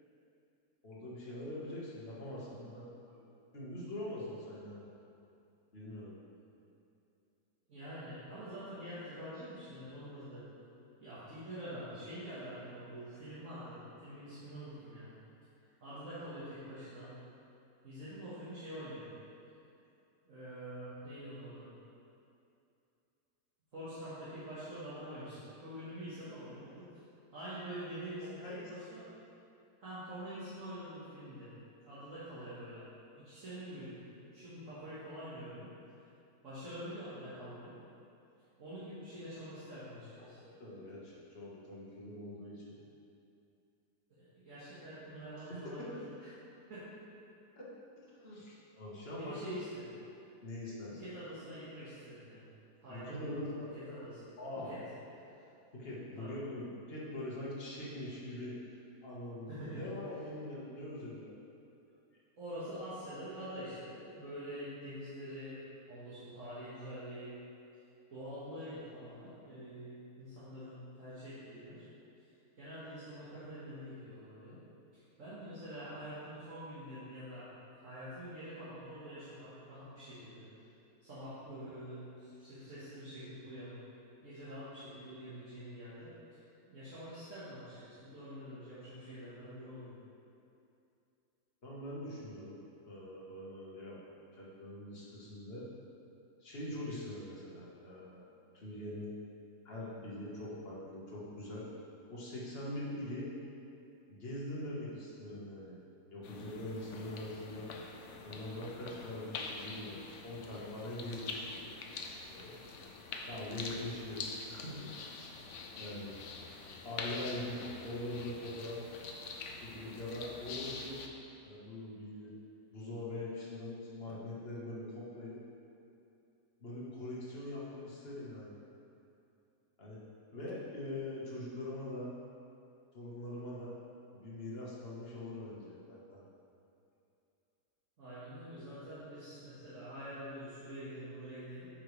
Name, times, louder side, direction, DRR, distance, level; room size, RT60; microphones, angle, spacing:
voice 1, 0.8-3.2 3.5-4.9 5.7-6.1 28.4-28.6 40.2-42.8 45.5-46.0 47.6-47.7 48.0-49.4 50.4-51.0 52.9-53.8 54.4-54.8 55.8-58.6 59.0-61.4 91.6-92.6 92.9-94.0 94.3-95.7 96.4-99.1 99.6-101.7 102.1-103.3 104.1-105.8 106.1-107.7 108.2-112.5 113.2-114.9 115.8-116.1 116.8-118.8 119.5-121.0 121.4-122.3 122.7-125.4 126.6-128.6 129.8-130.0 130.3-132.1 132.9-133.8 134.1-136.2, left 1 dB, 40° left, -6 dB, 1.6 m, -43 dB
voice 2, 7.7-10.4 11.0-15.1 15.8-17.1 17.8-19.1 20.3-21.6 23.7-26.9 27.3-29.0 29.8-31.5 31.9-32.8 33.2-35.7 36.4-37.7 38.6-40.4 44.2-46.0 46.2-46.3 46.7-46.8 49.1-49.8 50.9-52.5 52.8-53.3 53.7-54.2 54.6-54.8 55.2-55.4 56.2-56.4 59.5-59.8 62.4-65.6 65.9-67.3 68.1-71.9 72.6-74.6 74.9-77.5 77.8-80.5 81.0-83.8 84.2-90.0 138.0-141.7, equal, 50° right, -12 dB, 1.9 m, -46 dB
sound 1, 106.2-121.1, left 4 dB, 60° left, 0.8 m, -45 dB
9.6 x 6.1 x 3.3 m, 2.6 s
omnidirectional pair, 1.8 m